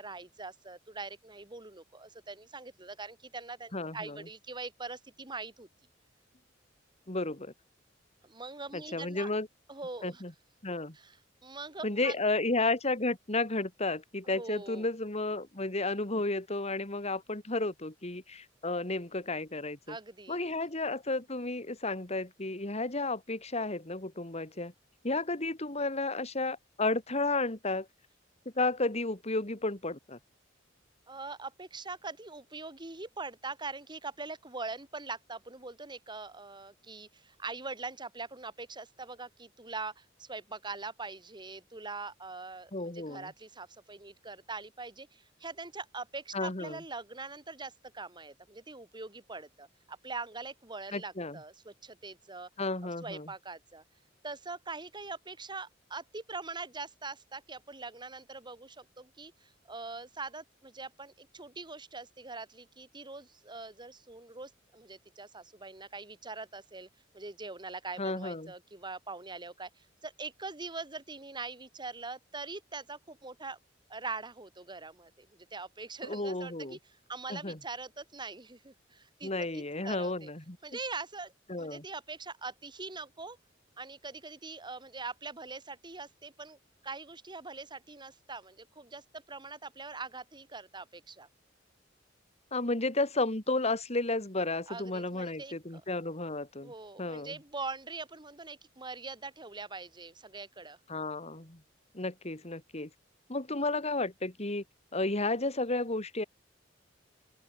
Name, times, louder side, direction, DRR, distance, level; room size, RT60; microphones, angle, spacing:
voice 1, 0.0-5.7 8.2-9.3 9.7-10.2 10.9-12.1 14.3-14.9 19.9-20.4 31.1-52.5 52.8-53.8 54.2-66.9 67.1-73.6 73.9-80.3 80.6-81.3 81.6-83.4 83.8-86.6 86.8-91.3 94.7-95.8 96.6-100.8, right 3 dB, 25° right, 2.8 m, -43 dB
voice 2, 3.7-4.2 7.1-7.5 8.7-9.5 10.0-10.3 10.6-11.0 11.8-20.0 20.3-24.7 25.0-27.9 28.5-30.2 42.7-43.3 46.3-46.8 50.9-51.4 52.6-53.3 68.0-68.5 76.1-76.8 77.3-77.6 79.2-80.6 81.5-81.8 92.5-96.7 97.0-97.3 100.9-101.6 101.9-102.9 103.3-104.6 104.9-106.2, left 2 dB, 35° left, 2.7 m, -32 dB
open air
head